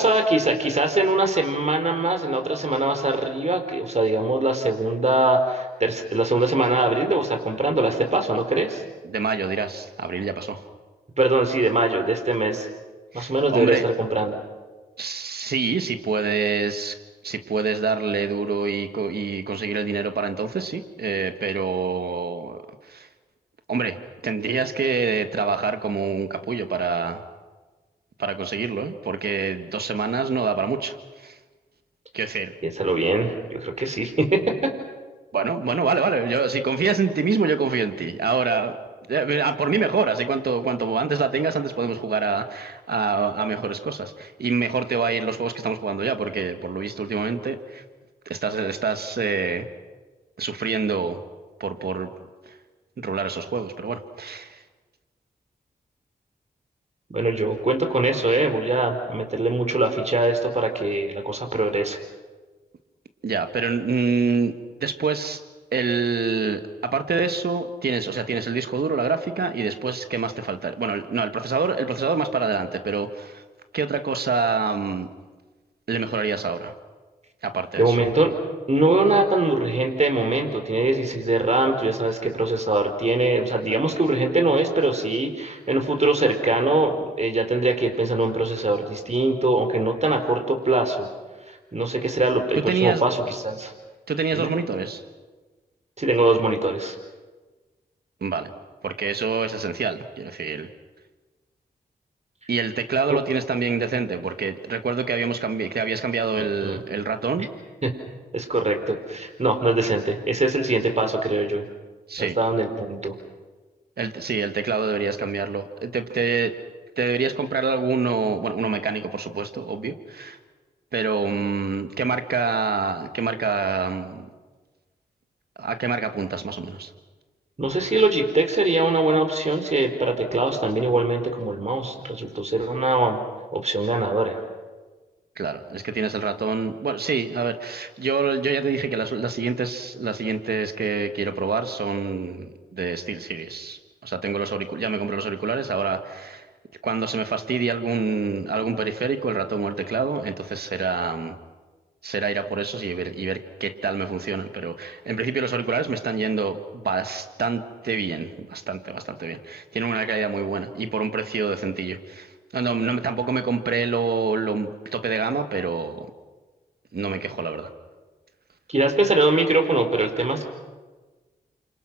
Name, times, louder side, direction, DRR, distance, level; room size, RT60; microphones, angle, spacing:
voice 1, 0.0-8.8 11.2-12.7 13.1-14.4 32.6-34.4 57.1-62.0 77.8-78.3 78.7-91.1 91.7-93.7 94.3-94.5 96.0-96.9 103.1-103.2 106.4-106.8 107.8-107.9 108.3-111.7 112.2-113.1 127.6-133.2 133.5-134.4 168.7-170.5, right 2 dB, 40° right, 6 dB, 4.4 m, -22 dB
voice 2, 9.0-10.6 13.1-13.9 15.0-17.0 17.2-22.6 22.8-23.1 23.7-24.0 24.2-27.2 28.2-31.4 32.1-32.5 35.3-38.8 39.1-47.8 48.3-49.7 50.4-51.2 51.6-52.1 52.5-52.6 53.0-54.6 63.2-64.5 64.8-65.4 65.7-73.4 73.7-75.1 75.9-76.7 77.4-78.0 92.7-93.0 94.1-95.0 98.2-98.5 98.8-100.7 102.5-107.5 112.1-112.4 114.0-116.5 117.0-120.4 120.9-124.3 125.6-126.9 135.4-146.5 146.8-151.4 152.0-166.1 166.9-167.7, right 5 dB, 70° right, 9 dB, 1.8 m, -26 dB
28.5 x 25.5 x 6.1 m, 1.3 s
cardioid pair, 45°, 17 cm